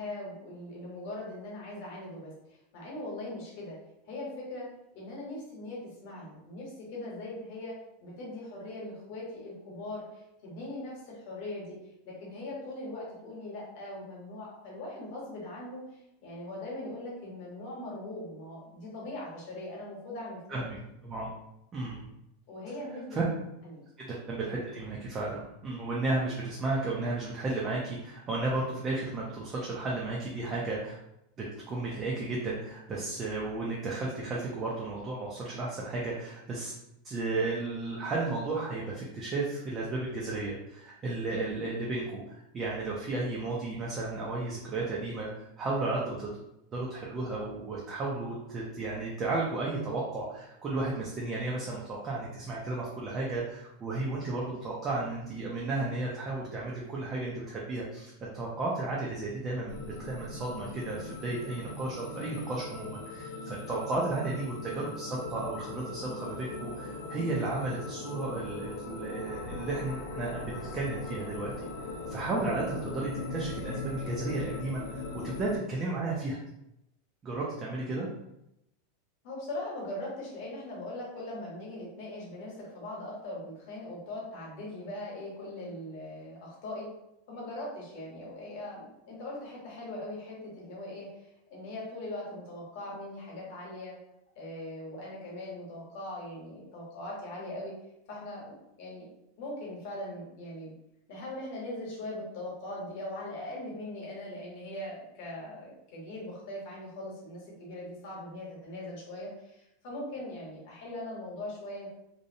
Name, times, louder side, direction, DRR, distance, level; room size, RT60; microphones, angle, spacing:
voice 1, 0.0-3.8 4.1-4.7 4.9-11.8 12.0-20.6 22.5-23.2 23.6-23.9 79.2-86.9 87.3-94.0 94.4-97.7 98.1-99.1 99.4-100.7 101.1-111.9, left 1 dB, 50° left, -4 dB, 1.0 m, -40 dB
voice 2, 21.7-22.1 23.1-23.2 24.0-31.0 31.4-36.7 37.0-42.2 42.5-46.3 46.7-71.5 71.8-76.4 77.2-78.1, right 2 dB, 20° right, -4 dB, 0.4 m, -33 dB
sound 1, 59.7-75.6, left 3 dB, 85° left, 0.5 m, -40 dB
2.6 x 2.0 x 2.6 m, 0.84 s
supercardioid pair, 170°, 0 cm